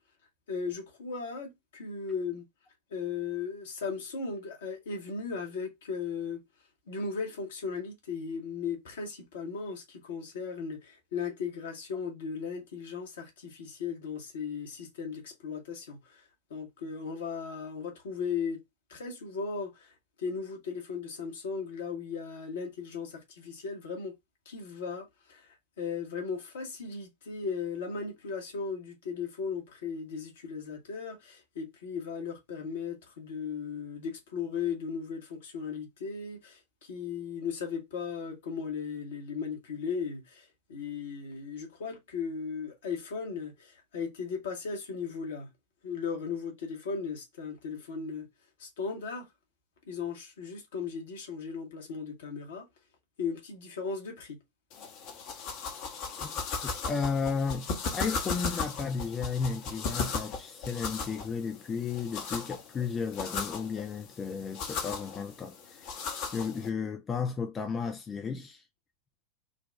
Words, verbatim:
Heu, je crois que, heu, Samsung a est venu avec, heu, de nouvelles fonctionnalités, mais principalement en ce qui concerne l'intégration de l'intelligence artificielle dans ses systèmes d'exploitation. Donc, heu, on va on va trouver très souvent des nouveaux téléphones de Samsung là où il y a l'intelligence artificielle vraiment qui va Heu, vraiment faciliter, heu, la manipulation du téléphone auprès des utilisateurs et puis va leur permettre de d'explorer de nouvelles fonctionnalités qui ne savaient pas comment les les les manipuler et je crois que iPhone a été dépassé à ce niveau-là. Leur nouveau téléphone, c'est un téléphone standard. Ils ont ch juste, comme j'ai dit, changé l'emplacement de caméra et une petite différence de prix. Euh, iPhone n'a pas déjà une intelligence artificielle intégrée depuis, depuis plusieurs années, ou bien c'est c'est pas vraiment le cas. Je, je pense notamment à Siri.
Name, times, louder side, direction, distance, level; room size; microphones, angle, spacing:
voice 1, 0.5-2.4 2.9-6.4 6.9-16.2 16.5-18.6 18.9-19.9 20.2-24.1 24.4-25.5 25.8-36.6 36.9-45.5 45.8-48.3 48.6-49.3 49.9-52.6 53.2-54.4, left 5 dB, 60° left, 1.2 m, -37 dB
sound 1, 54.7-66.7, left 4 dB, 45° left, 1.0 m, -37 dB
voice 2, 56.6-65.8 66.3-68.6, left 5 dB, 20° left, 0.4 m, -33 dB
3.9 x 2.3 x 3.5 m
figure-of-eight pair, 90°, 0 cm